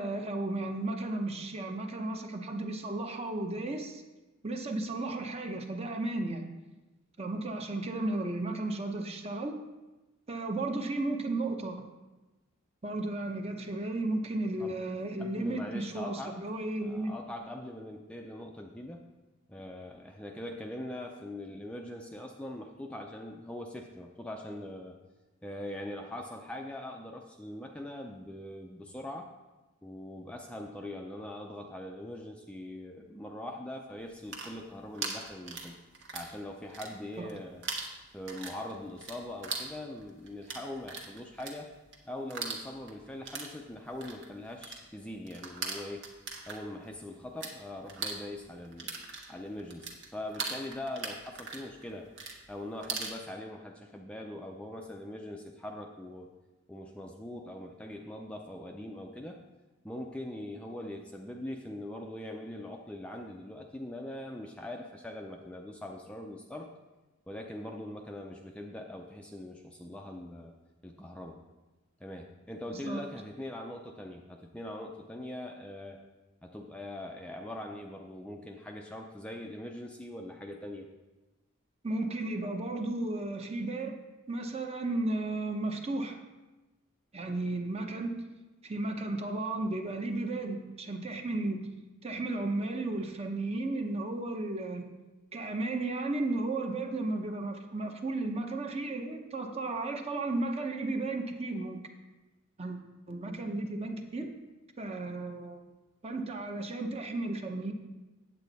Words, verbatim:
او يعني المكنه مش يعني مكنه مثلا كان حد بيصلحها وداس ولسه بيصلحوا الحاجه، فده امان يعني. فممكن عشان كده المكنه مش قادره تشتغل. آه، وبرضه في ممكن نقطه برضه يعني جت في بالي، ممكن طب قبل الليميت مش معلش واصل، اللي هو هقطعك ايه الليميت. هقطعك قبل ما ننتقل لنقطة جديدة. آه، احنا كده اتكلمنا في ان الامرجنسي اصلا محطوط عشان هو سيفتي، محطوط عشان آه، آه، يعني لو حصل حاجة اقدر افصل المكنة ب- بسرعة وبأسهل طريقة، ان انا اضغط على الامرجنسي مرة واحدة فيفصل كل الكهرباء اللي داخل المكنة، عشان لو في حد ايه آه، معرض للإصابة أو كده نلحقه ما يحصلوش حاجة، أو لو الإصابة بالفعل حدثت نحاول ما نخليهاش تزيد، يعني اللي هو إيه أول ما أحس بالخطر أروح جاي دايس على ال على الإمرجنسي. فبالتالي ده لو حصل فيه مشكلة أو إن هو حد داس عليه ومحدش أخد باله، أو هو مثلا الإمرجنسي اتحرك و- ومش مظبوط أو محتاج يتنضف أو قديم أو كده، ممكن ي- هو اللي يتسبب لي في إن برضه يعمل لي العطل اللي عندي دلوقتي، إن أنا مش عارف أشغل المكنة، أدوس على زرار الستارت ولكن برضو المكنه مش بتبدا، او تحس ان مش واصل لها ال- الكهرباء. تمام. انت قلت لي دلوقتي بالظبط. هتتنقل على نقطه تانية، هتتنقل على نقطه تانية آه، هتبقى عباره عن ايه برضو؟ ممكن حاجه شرط زي الامرجنسي ولا حاجه تانية؟ ممكن يبقى برضو آه، في باب مثلا آه، مفتوح، يعني المكن، في مكن طبعا بيبقى ليه بيبان عشان تحمي تحمي العمال والفنيين، ان هو ال- كأمان، يعني ان هو الباب لما بيبقى مف- مقفول للمكنه، في ط- ط- عارف طبعا المكن ليه بيبان كتير، ممكن يعني المكن ليه بيبان كتير. ف... فانت علشان تحمي الفنيين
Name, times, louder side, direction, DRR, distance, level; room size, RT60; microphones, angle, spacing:
voice 1, 0.0-4.0 4.4-6.4 7.2-9.6 10.3-11.9 12.8-17.1 37.2-37.3 72.9-73.1 81.8-84.0 84.3-86.2 87.1-88.2 88.6-91.7 92.0-94.9 95.3-101.8 102.6-102.8 103.1-104.3 104.8-105.6 106.0-107.7, right 2 dB, 30° right, 4 dB, 0.8 m, -34 dB
voice 2, 15.2-16.4 16.8-19.1 19.5-25.0 25.4-29.3 29.8-35.8 36.1-37.6 38.1-41.7 42.0-46.0 46.5-49.0 49.3-52.1 52.5-56.3 56.7-59.4 59.8-66.7 67.3-70.5 70.8-71.4 72.0-76.0 76.4-80.9, left 1 dB, 5° left, 1 dB, 0.4 m, -42 dB
sound 1, 34.1-36.4 36.6-37.3 37.6-47.5 47.8-53.2, right 4 dB, 60° right, 1.2 m, -40 dB
8.5 x 8.2 x 4.0 m, 1.1 s
head